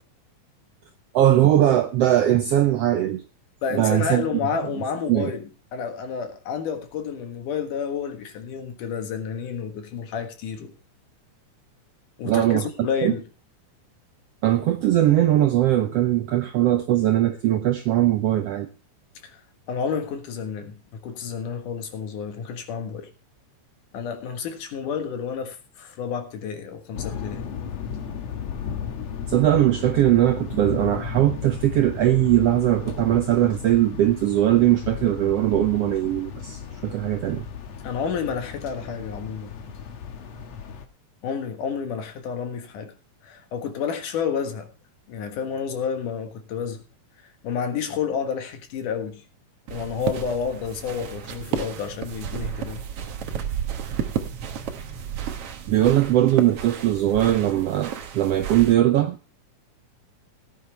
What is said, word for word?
اه، اللي هو بقى بقى انسان عاقل. بقى بقى انسان عاقل انسان ومعاه ومعاه إنسان. موبايل. انا انا عندي اعتقاد ان الموبايل ده هو اللي بيخليهم كده زنانين وبيطلبوا الحاجه كتير لا انا ما وتركيزهم قليل. انا كنت زنان وانا صغير، وكان كان حوالي اطفال زنانه كتير، وما كانش معاهم موبايل عادي. انا عمري ما كنت زنان، ما كنت زنان خالص وانا صغير، ما كانش معايا موبايل. انا ما مسكتش موبايل غير وانا في في رابعه ابتدائي او خمسه ابتدائي. تصدق انا مش فاكر ان انا كنت بز... انا حاولت افتكر اي لحظه انا كنت عمال اصرخ زي البنت الصغيره دي، مش فاكر غير وانا بقول ماما نيموني، بس مش فاكر حاجه تانية. انا عمري ما لحيت على حاجه عموما. عمري عمري ما لحيت على امي في حاجه، او كنت بلح شويه وبزهق. يعني فاهم، وانا صغير ما كنت بزهق. وما عنديش خلق اقعد الح كتير قوي، وانا هو بقى واقعد اصوت واتنين في الارض عشان يديني اهتمام. بيقول لك برضو ان الطفل الصغير لما لما يكون بيرضع،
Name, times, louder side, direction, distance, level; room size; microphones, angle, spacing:
voice 1, 1.1-3.2 3.7-4.3 5.1-5.3 12.2-12.7 13.0-13.1 14.4-18.7 29.3-37.4 55.7-59.2, right 13 dB, 75° right, 1.4 m, -20 dB
voice 2, 3.6-10.7 12.2-13.3 19.2-19.4 19.7-23.1 23.9-27.5 37.8-39.6 41.2-42.9 43.2-44.7 45.1-46.8 47.4-49.2 49.7-52.8, left 6 dB, 75° left, 3.2 m, -30 dB
sound 1, 26.9-40.9, left 7 dB, 60° left, 2.4 m, -35 dB
sound 2, 49.7-58.8, right 8 dB, 60° right, 1.9 m, -32 dB
18.0 x 9.4 x 3.4 m
omnidirectional pair, 3.7 m